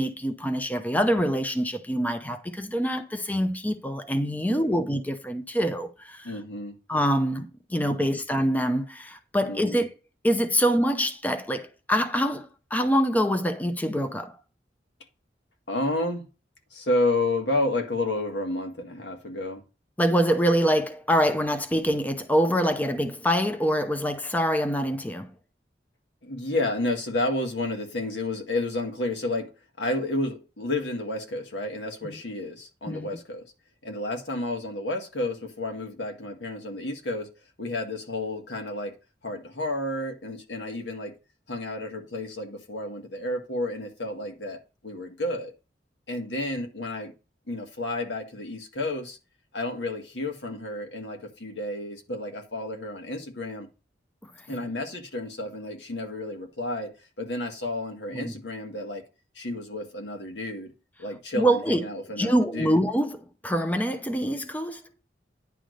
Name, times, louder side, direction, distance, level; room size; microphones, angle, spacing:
voice 1, 0.0-6.3 6.9-9.9 10.2-14.4 20.0-25.3 32.0-32.2 32.9-33.1 54.2-54.7 58.1-58.3 61.4-61.8 62.2-64.8, equal, 10° left, 0.6 m, -25 dB
voice 2, 6.2-6.7 7.8-8.2 9.4-9.8 15.7-16.3 16.7-19.6 26.2-29.5 29.8-33.5 33.8-37.3 37.6-38.9 39.2-41.1 41.5-44.6 44.8-45.5 46.1-47.1 47.5-49.2 49.5-53.7 54.5-56.9 57.2-59.0 59.3-60.7 61.0-62.8, left 2 dB, 80° left, 1.8 m, -31 dB
10.0 x 3.5 x 6.4 m
head